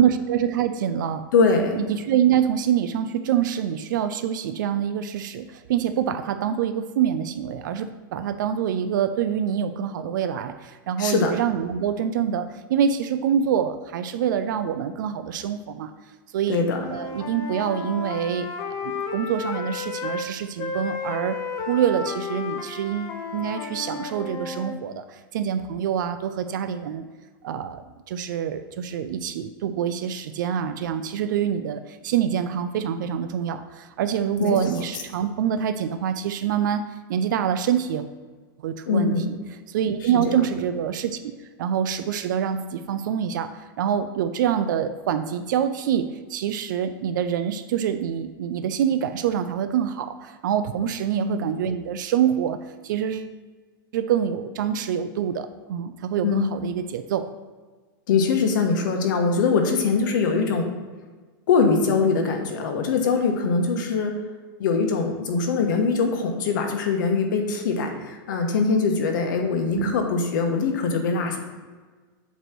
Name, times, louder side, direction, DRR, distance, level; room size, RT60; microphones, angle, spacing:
voice 1, 0.0-1.3 1.8-15.9 16.3-21.4 21.7-27.1 27.4-38.1 38.6-39.2 39.7-41.2 41.6-53.3 53.9-57.3 69.7-70.0, right 9 dB, 60° right, 10 dB, 0.4 m, -26 dB
voice 2, 1.3-1.8 11.0-11.3 16.5-16.9 34.4-34.6 38.9-39.3 40.2-40.5 51.2-51.5 56.2-56.5 58.1-60.7 61.5-64.1 64.6-71.4, left 4 dB, 65° left, 4 dB, 1.2 m, -22 dB
Wind instrument woodwind instrument, 16.7-20.3 20.6-24.8, left 5 dB, 25° left, 0.4 m, -33 dB
8.1 x 3.1 x 5.9 m, 1.4 s
supercardioid pair, 175°, 12 cm